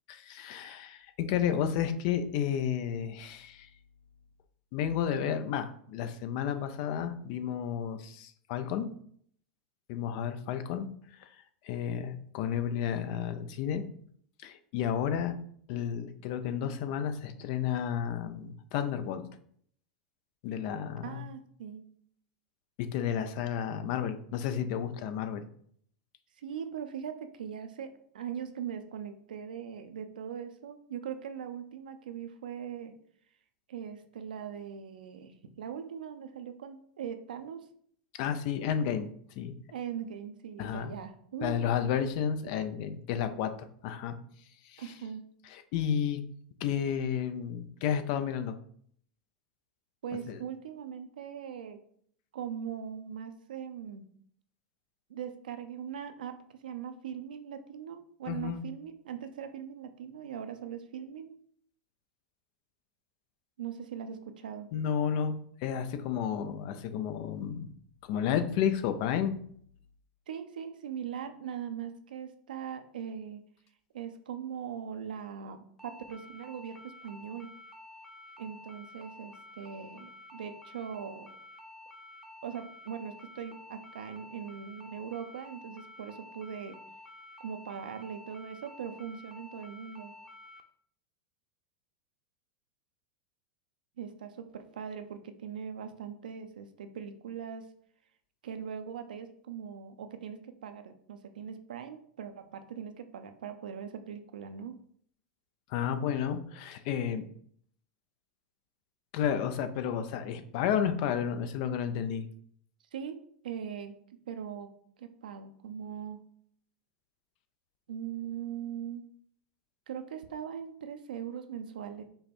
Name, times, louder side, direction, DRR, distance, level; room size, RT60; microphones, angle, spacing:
voice 1, 0.1-3.7 4.7-8.9 9.9-11.3 11.6-13.8 14.4-15.4 15.7-19.3 20.4-21.2 22.8-25.5 38.2-39.1 39.4-39.6 40.6-40.9 41.4-44.2 44.6-44.9 45.5-46.2 46.6-48.6 50.3-50.4 58.3-58.6 64.7-65.4 65.6-67.7 68.0-69.3 105.7-107.3 109.1-112.3, left 8 dB, 55° left, 9 dB, 0.6 m, -32 dB
voice 2, 21.0-21.8 26.4-32.9 33.7-37.7 39.7-41.7 44.8-45.2 50.0-51.8 52.3-54.1 55.1-61.3 63.6-64.7 70.3-73.4 73.9-77.5 78.4-81.3 82.4-86.8 87.4-90.1 94.0-97.7 98.4-104.8 112.9-113.2 113.4-113.9 114.3-114.7 115.0-116.2 117.9-119.0 119.9-122.0, right 8 dB, 80° right, 8 dB, 0.5 m, -40 dB
sound 1, 75.8-90.6, left 2 dB, 5° left, 0.8 m, -51 dB
5.3 x 2.2 x 4.4 m, 0.63 s
hypercardioid pair, 105°, 5 cm